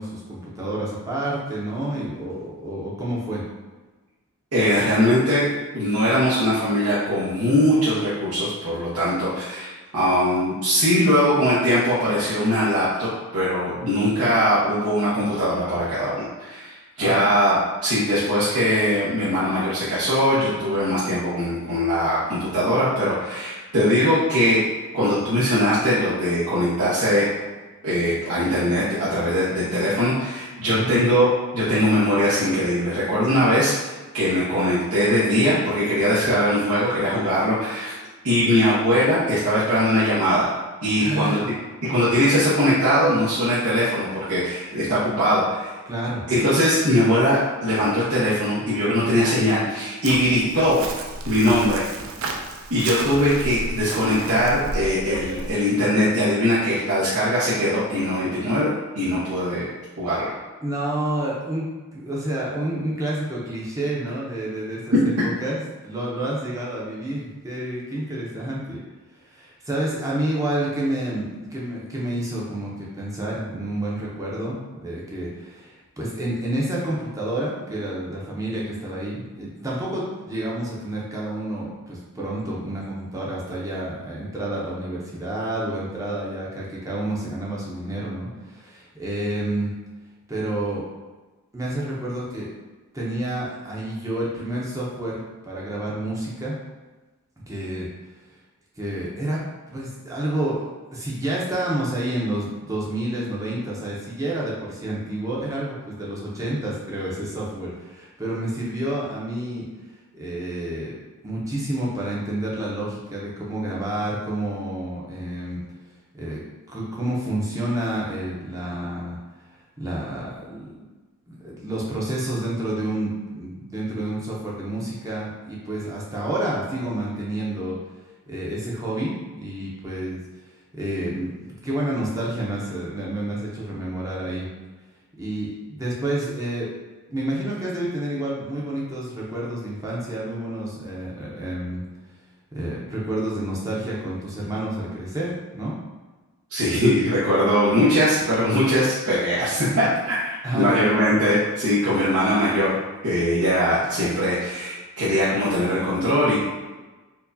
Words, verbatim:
sus computadoras aparte, ¿no? Y o o o, ¿cómo fue? Eh, realmente no éramos una familia con muchos recursos, por lo tanto, am, sí, luego con el tiempo apareció una laptop, pero nunca hubo una computadora para cada uno. Ah, Ya, sí, después que mi hermano mayor se casó, yo tuve más tiempo con, con la computadora, pero te digo que cuando tú mencionaste lo de conectarse eh, a internet a través de- del teléfono, yo tengo, yo tengo memorias increíbles. Recuerdo una vez que me conecté de día porque quería descargar un juego, quería jugarlo, y mi abuela estaba esperando una llamada. Y cuando, ti- y cuando tienes eso conectado, no suena el teléfono porque está ocupado. claro. Entonces mi abuela levantó el teléfono y vio que no tenía señal y gritó mi nombre. Y yo tuve que desconectar eh, el, el internet y adivina que la descarga se quedó en noventa y nueve y no pude jugarlo. No, un o sea, un un clásico cliché, ¿no? De de de estas épocas, lo lo has llegado a vivir, qué qué interesante. ¿Sabes? A mí igual que me que me que me hizo como que pensar en un buen recuerdo de que, pues, en en esa computadora, que era la familia que estaba ahí, eh, tampoco llegamos a tener cada uno, pues, pronto una computadora hasta ya eh, entrada a la universidad o entrada ya acá que cada uno se ganaba su dinero, ¿no? Em, pero me hace recuerdo que tenía ahí yo el primer software para grabar música que que era, pues, algo si ya estábamos ahí en los dos mil noventa, o sea, si ya era de por sí antiguo, era algo, pues, de los ochentas, creo, ese software, pero me sirvió a mí, eh, muchísimo para entender la lógica de cómo grabar, cómo, em, eh, có cómo funciona, eh, la la los procesos dentro de un dentro de un software de música y, pues, hasta ahora sigo manteniendo eh, ese hobby y pues em, qué buena nostalgia me has, me, me- me has hecho rememorar ahí. Y después, eh, me imagino que has de tener igual muy bonitos recuerdos de infancia, muy buenos eh, eh, em, eh, recuerdos de nostalgia con tus hermanos al crecer, ¿no? Sí, recuerdo muchas, pero muchas peleas. Ah, Mayormente, sí, con mi hermana mayor, que ella siempre quería como tener el control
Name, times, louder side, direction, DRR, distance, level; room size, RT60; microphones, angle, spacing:
voice 1, 0.0-3.4 17.0-17.3 30.7-31.0 41.0-41.4 45.9-46.2 60.6-61.7 61.9-65.1 65.4-68.8 69.3-89.7 90.3-90.8 91.5-92.5 92.9-96.6 97.5-97.9 98.8-99.4 99.7-109.7 110.1-111.0 111.2-115.6 116.2-116.4 116.7-119.2 119.8-120.9 121.3-127.8 128.3-130.2 130.7-134.5 135.2-136.7 137.1-141.8 142.5-145.7 150.4-151.2, right 1 dB, 15° right, -5 dB, 0.6 m, -29 dB
voice 2, 4.5-5.5 5.7-24.6 24.9-27.3 27.8-31.3 31.5-38.0 38.2-40.5 40.8-41.4 41.9-45.7 46.3-50.8 51.3-51.8 52.7-58.7 58.9-59.7 60.0-60.3 146.5-152.7 153.0-156.4, equal, 85° right, -11 dB, 1.0 m, -21 dB
Chirp tweet, 50.0-55.5, right 2 dB, 60° right, 0.3 m, -32 dB
4.5 x 2.3 x 2.6 m, 1.2 s
head